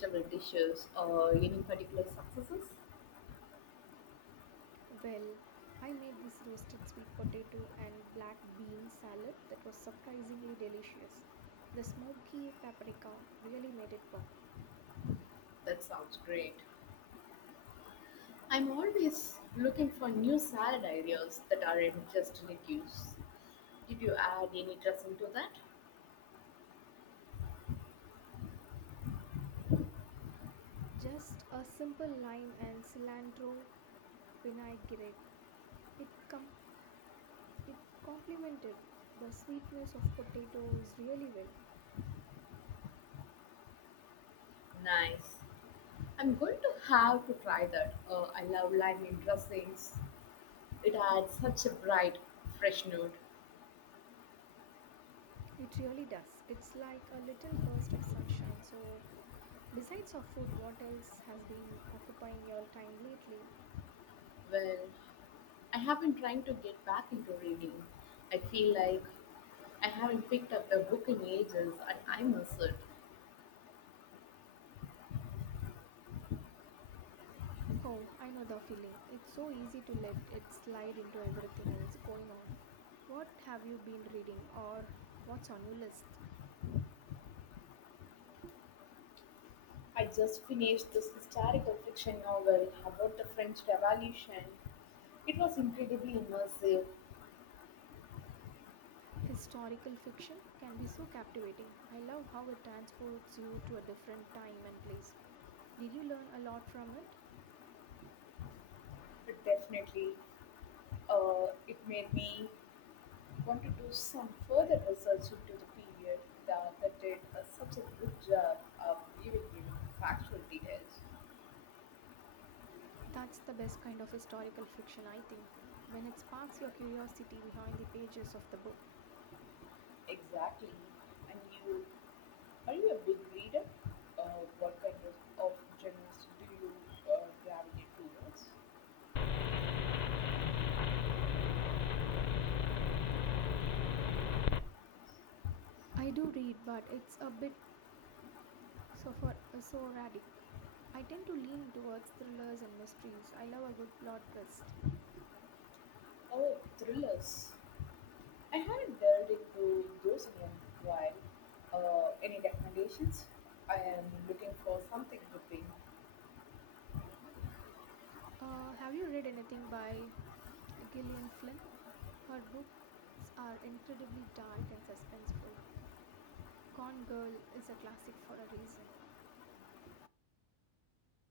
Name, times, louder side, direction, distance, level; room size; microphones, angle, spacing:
voice 1, 0.0-2.1 2.5-2.6 15.0-15.2 15.7-16.5 18.5-19.1 19.6-22.2 22.7-22.8 24.0-25.5 29.1-29.2 29.7-29.8 44.8-45.2 46.2-49.7 50.8-52.1 52.6-53.1 57.5-57.7 64.5-64.9 65.7-67.7 68.5-69.0 69.8-72.7 77.7-77.8 81.7-81.8 86.7-86.8 90.0-90.8 91.4-91.8 92.1-92.7 93.0-93.1 93.4-94.4 95.3-96.8 109.5-110.1 111.1-111.5 111.9-112.5 113.5-115.2 116.0-116.2 116.5-116.7 117.0-117.2 118.0-118.5 118.8-118.9 119.3-119.4 120.0-120.2 120.7-120.8 130.3-130.5 131.7-131.8 132.7-133.2 133.5-133.6 134.2-134.7 135.4-135.5 136.6-136.7 137.1-137.6 156.3-156.5 156.9-157.2 158.5-160.2 160.8-161.1 161.7-162.4 162.8-163.1 163.7-165.0, left 9 dB, 75° left, 1.0 m, -35 dB
voice 2, 4.4-15.1 27.4-29.1 29.5-29.7 30.3-41.7 55.2-64.4 77.0-86.8 87.3-88.5 99.0-108.1 122.7-129.7 145.9-154.9 155.1-155.2 167.8-179.4 179.8-180.1, right 9 dB, 65° right, 0.9 m, -49 dB
sound 1, 139.2-144.6, left 9 dB, 55° left, 0.5 m, -35 dB
15.5 x 6.7 x 3.7 m
omnidirectional pair, 1.2 m